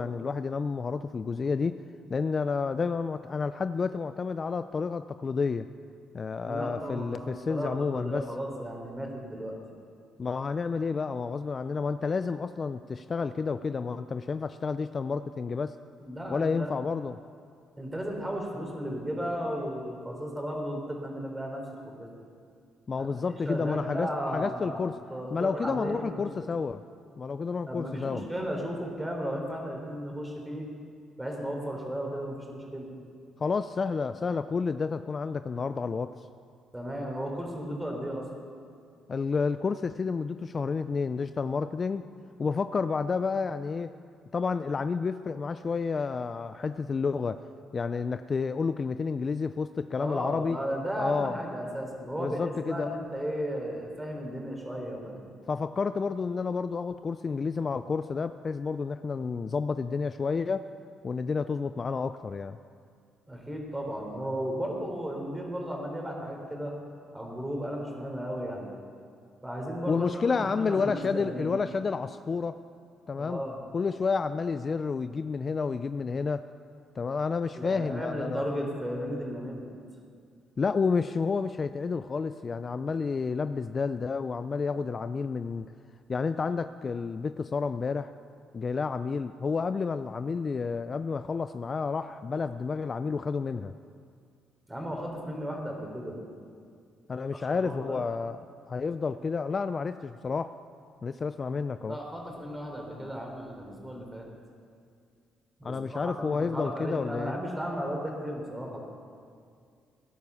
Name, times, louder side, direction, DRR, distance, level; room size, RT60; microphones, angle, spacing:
voice 1, 0.0-1.8 2.1-5.7 6.1-8.2 10.2-15.8 16.3-17.2 22.9-25.0 25.3-26.8 27.2-28.2 33.4-36.3 39.1-42.1 42.4-43.9 44.3-47.4 47.7-50.6 51.0-51.4 52.2-52.9 55.5-60.7 61.0-62.6 69.9-72.6 73.1-73.4 73.7-76.5 77.0-78.5 80.6-85.7 86.1-88.1 88.5-93.7 97.1-100.5 101.0-102.0 105.6-107.3, left 5 dB, 35° left, 11 dB, 0.4 m, -30 dB
voice 2, 6.5-9.6 16.0-16.7 17.8-22.1 23.0-23.1 23.5-26.5 27.7-30.7 31.2-32.9 36.7-38.3 50.0-55.2 63.3-66.8 67.1-68.7 69.4-71.5 73.1-73.6 77.6-79.7 94.7-96.2 97.6-98.0 101.9-104.3 105.6-108.8, equal, 10° right, 1 dB, 3.8 m, -35 dB
17.0 x 10.5 x 7.0 m, 2.2 s
cardioid pair, 90°, 0 cm